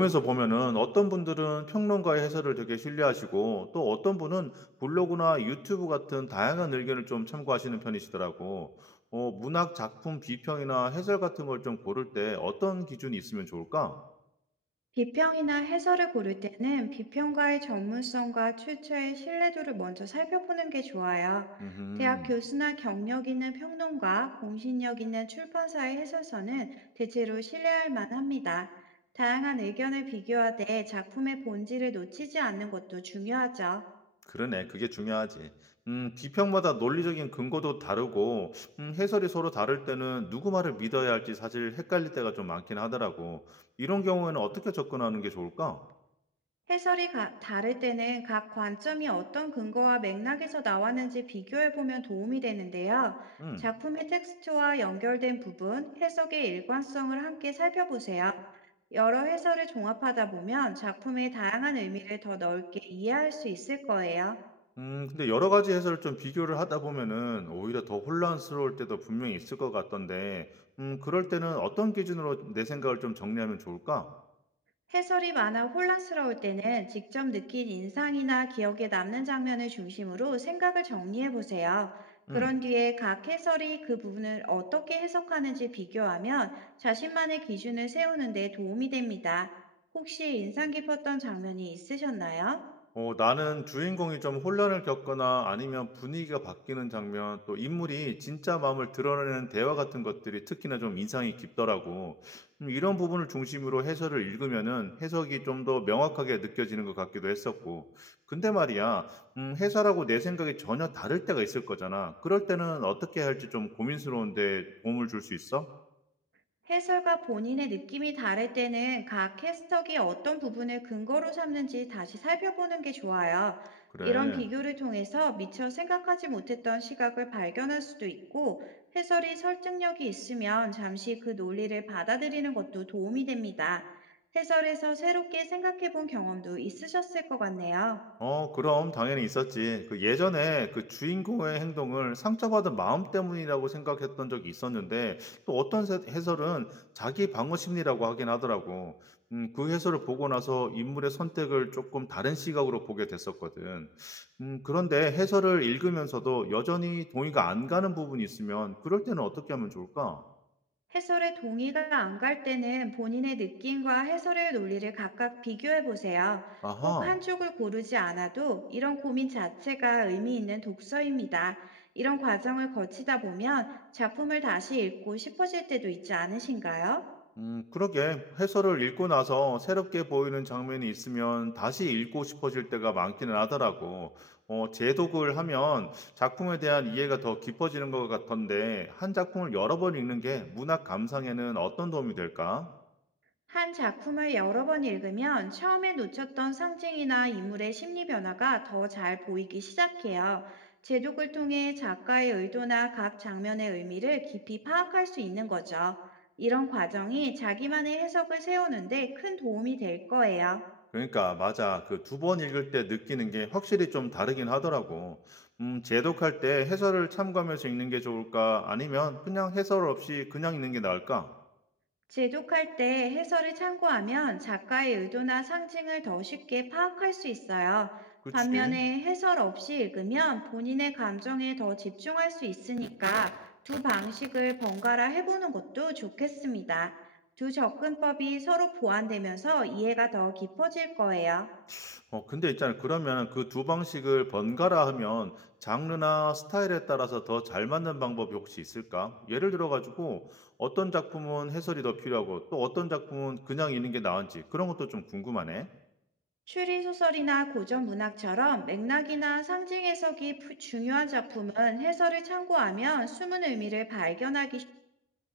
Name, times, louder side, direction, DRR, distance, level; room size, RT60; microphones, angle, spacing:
voice 1, 0.0-14.0 21.6-22.2 34.3-35.5 35.9-45.8 53.4-53.6 64.8-70.5 70.8-74.1 82.3-82.5 93.0-115.7 124.0-124.4 138.2-146.7 147.0-148.9 149.3-160.2 166.6-167.1 177.4-192.7 210.9-221.3 228.4-228.8 241.7-245.3 245.6-255.7, left 1 dB, 20° left, 12 dB, 0.9 m, -31 dB
voice 2, 15.0-21.5 22.0-26.7 27.0-28.7 29.1-33.8 46.7-53.1 53.6-58.4 58.9-64.4 74.9-81.9 82.3-86.5 86.8-89.5 89.9-92.6 116.7-123.5 124.0-128.6 128.9-133.8 134.3-138.0 160.9-166.4 166.8-173.7 173.9-177.0 193.5-205.9 206.4-210.6 222.1-227.9 228.3-233.4 233.6-236.9 237.4-241.5 256.5-264.6, right 2 dB, 65° right, 11 dB, 1.5 m, -30 dB
26.0 x 14.0 x 8.8 m, 0.81 s
head